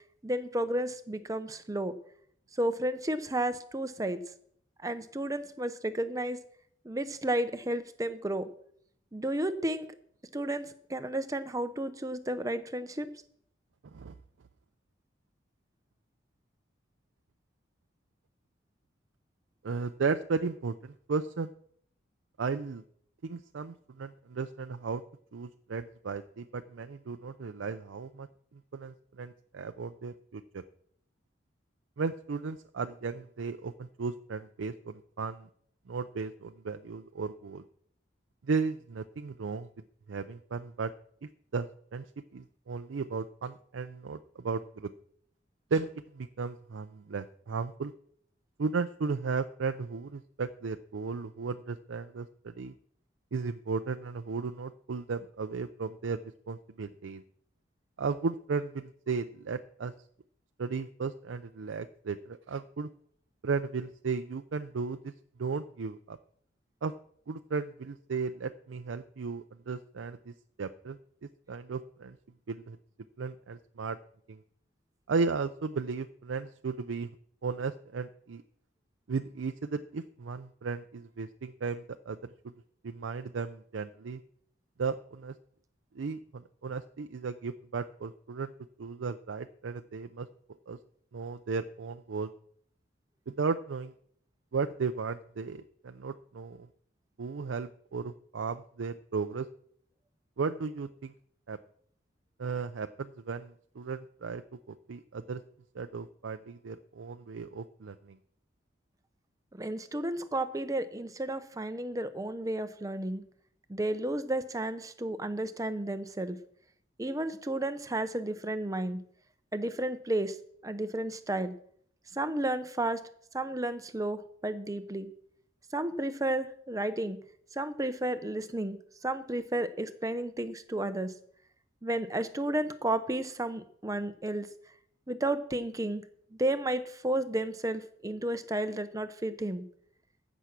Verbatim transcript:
then progress becomes slow. So friendships has two sides and students must recognize which side helps them grow. Do you think students can understand how to choose the right friendships? Uh, that's very important question. I think some students understand how to choose friends wisely, but many do not realize how much influence friends have on their future. When students are young, they often choose friends based on fun, not based on values or goals. There is nothing wrong with having fun, but if the friendship is only about fun and not about growth, then it becomes harmless, harmful. Students should have friends who respect their goal, who understand the study is important, and who do not pull them away from their responsibilities. A good friend will say, let us study first and relax later. A good friend will say, you can do this, don't give up. A good friend will say, let me help you understand this chapter. This kind of friendship builds discipline and smart thinking. I also believe friends should be honest and e- with each other. If one friend is wasting time, the other should remind them gently. The honesty, hon- honesty is a gift, but for students to choose the right friend, they must first know their own goals. Without knowing what they want, they cannot know who help or harms their progress. What do you think hap- uh, happens when students try to copy others instead of finding their own way of learning? When students copy their instead of finding their own way of learning, they lose the chance to understand themselves. Even students has a different mind, a different place, a different style. Some learn fast, some learn slow but deeply. Some prefer writing, some prefer listening, some prefer explaining things to others. When a student copies someone else without thinking, they might force themselves into a style that not fit him.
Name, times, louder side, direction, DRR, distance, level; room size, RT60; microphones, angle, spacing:
voice 1, 0.2-1.9 2.5-4.2 4.8-6.4 6.8-8.5 9.1-9.9 10.3-13.1 109.5-113.2 113.7-116.4 117.0-119.0 119.5-120.4 120.6-121.6 122.1-123.0 123.3-125.1 125.7-127.2 127.5-131.2 131.8-134.5 135.1-139.7, right 1 dB, 20° right, 11 dB, 0.7 m, -32 dB
voice 2, 19.6-21.5 22.4-22.8 23.2-25.0 25.3-28.3 28.7-30.6 32.0-35.5 35.9-37.6 38.4-39.7 40.1-40.9 41.5-42.0 42.3-44.9 45.7-47.9 48.6-52.7 53.3-57.2 58.0-59.9 60.6-62.9 63.4-65.1 65.4-66.2 66.8-66.9 67.3-70.3 70.6-71.0 71.5-72.2 72.5-72.8 73.2-74.0 74.3-74.4 75.1-77.1 77.4-78.4 79.1-82.2 82.8-84.2 84.8-85.3 86.0-88.5 88.8-90.3 90.7-90.8 91.1-92.3 93.3-93.9 94.5-96.7 97.2-99.5 100.4-101.1 101.5-101.6 102.4-104.4 104.7-105.4 105.7-108.2, right 4 dB, 85° right, 8 dB, 0.5 m, -35 dB
15.0 x 6.2 x 5.9 m, 0.65 s
head